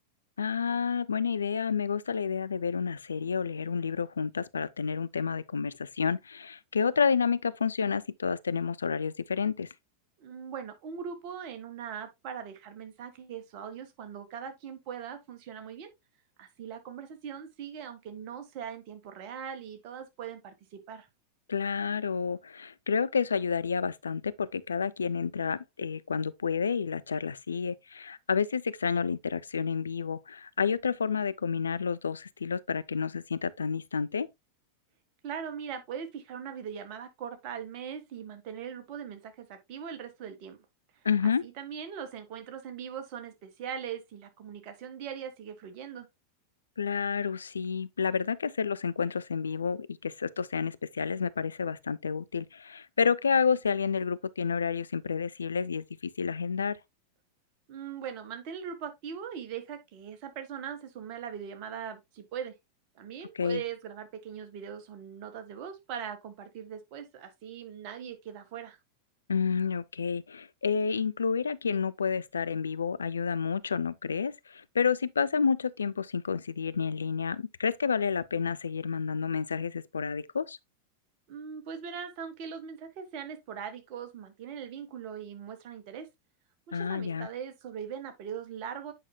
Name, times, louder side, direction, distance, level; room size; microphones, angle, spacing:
voice 1, 0.4-9.7 21.5-34.3 41.0-41.4 46.8-56.8 63.4-63.6 69.3-80.6 86.7-87.3, left 6 dB, 70° left, 0.3 m, -30 dB
voice 2, 10.2-15.9 16.4-21.1 35.2-40.6 41.4-46.1 57.7-62.5 62.9-68.8 81.3-86.1 86.7-88.9, right 7 dB, 45° right, 1.5 m, -40 dB
8.4 x 5.6 x 2.2 m
figure-of-eight pair, 90°, 0 cm